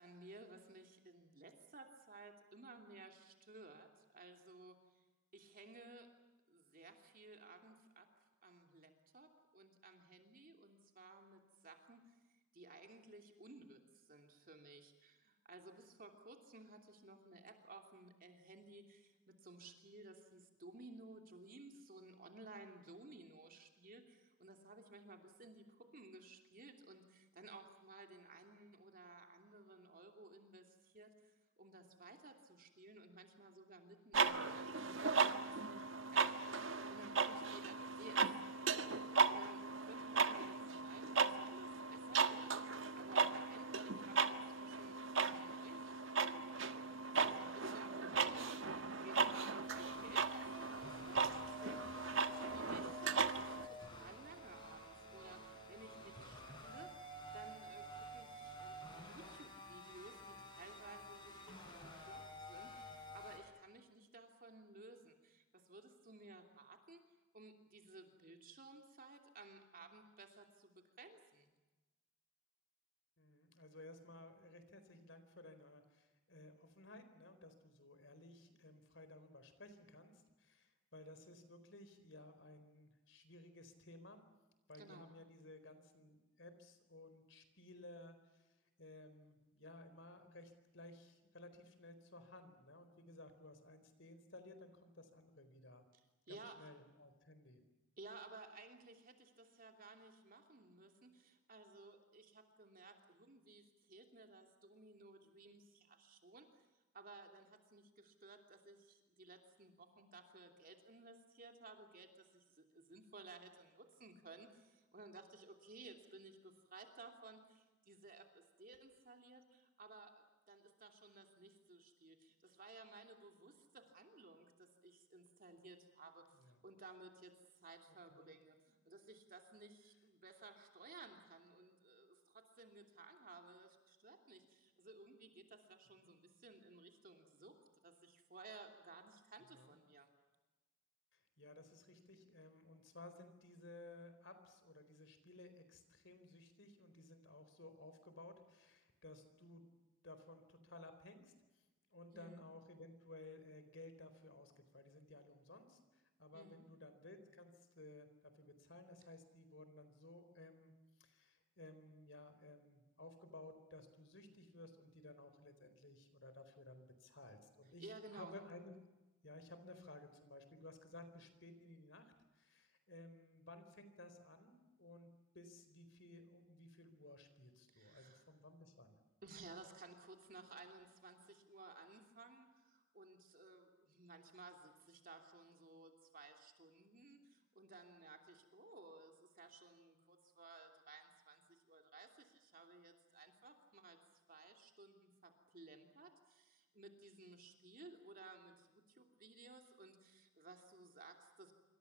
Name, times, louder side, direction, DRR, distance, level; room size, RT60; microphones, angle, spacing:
voice 1, 0.0-5.0 5.3-6.1 6.5-12.2 12.5-42.7 42.9-67.0 67.3-71.5 84.7-85.1 95.9-96.7 98.0-106.6 106.9-127.3 127.6-140.1 152.1-152.4 156.3-156.6 167.8-168.4 177.7-178.2 179.2-194.0 194.3-201.5, right 3 dB, 50° right, 4 dB, 3.0 m, -58 dB
sound 1, 34.1-53.7, right 4 dB, 85° right, 1.5 m, -37 dB
sound 2, 49.6-63.4, equal, 25° left, 6.8 m, -52 dB
voice 2, 73.2-84.2 84.7-88.5 88.8-95.9 96.3-97.6 126.3-126.5 127.9-128.3 136.0-136.2 139.4-139.8 141.1-149.6 150.0-151.3 151.9-158.1 158.4-160.7 161.0-168.7 169.2-175.1 175.3-178.9, left 2 dB, 70° left, 10 dB, 4.3 m, -57 dB
27.0 x 25.5 x 7.2 m, 1.1 s
head